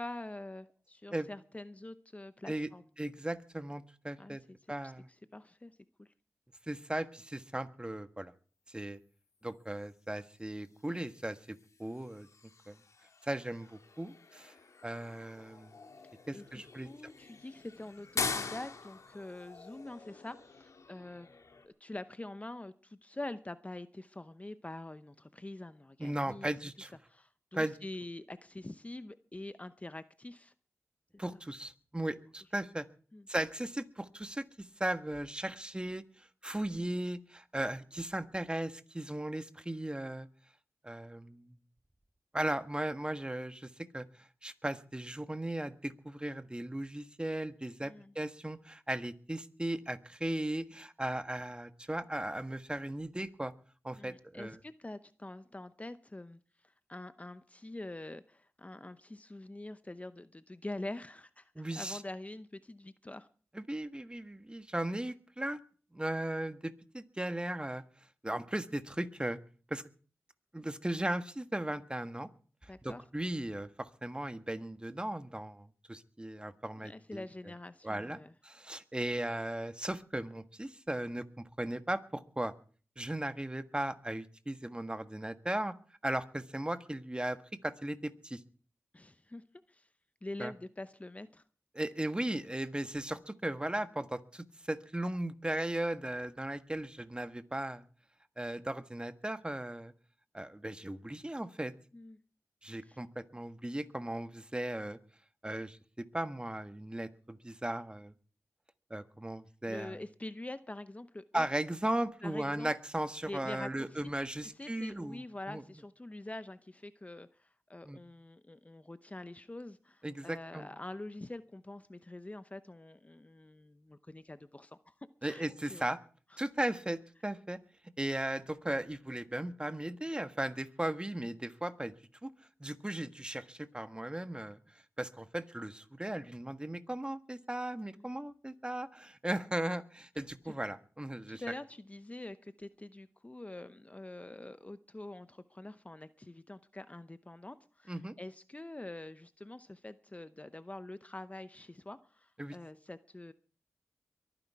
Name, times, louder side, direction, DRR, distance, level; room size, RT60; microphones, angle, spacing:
voice 1, 0.0-2.8 4.2-4.4 4.8-4.9 5.3-5.7 6.0-6.1 16.3-16.4 16.8-21.3 21.6-26.5 27.1-30.5 31.3-31.4 33.1-33.3 47.8-48.1 54.0-63.3 72.7-73.0 76.8-78.3 88.9-89.9 90.2-91.4 101.9-102.2 102.8-103.0 109.7-111.5 112.2-112.7 113.3-114.3 114.5-124.9 125.2-125.9 137.9-138.1 140.4-140.5 141.3-153.3, left 2 dB, 25° left, 13 dB, 0.8 m, -45 dB
voice 2, 3.0-4.4 4.7-5.1 6.7-8.3 8.7-9.0 9.4-11.4 11.8-12.3 12.7-12.8 13.2-14.5 14.8-15.7 16.3-16.9 26.0-26.9 27.5-27.7 31.2-32.8 33.3-36.0 36.4-40.3 40.8-41.6 42.3-53.5 53.8-54.6 61.5-62.0 63.5-65.6 65.9-67.8 68.2-69.4 69.7-69.8 70.5-72.3 72.6-77.2 77.8-81.2 81.6-82.5 83.0-85.7 86.0-87.4 87.6-88.4 90.4-90.5 91.7-97.8 98.4-99.9 100.3-101.7 102.6-105.0 105.4-105.8 106.1-108.1 108.9-110.0 111.3-115.6 117.8-118.0 120.0-120.7 125.2-126.0 126.4-127.6 128.0-131.9 132.2-132.3 132.6-134.6 135.0-141.4 147.9-148.1 152.4-152.6, right 1 dB, 15° right, 10 dB, 1.4 m, -37 dB
sound 1, 9.7-21.7, left 4 dB, 75° left, 1.9 m, -44 dB
23.0 x 10.0 x 4.8 m, 0.41 s
cardioid pair, 50°, 5 cm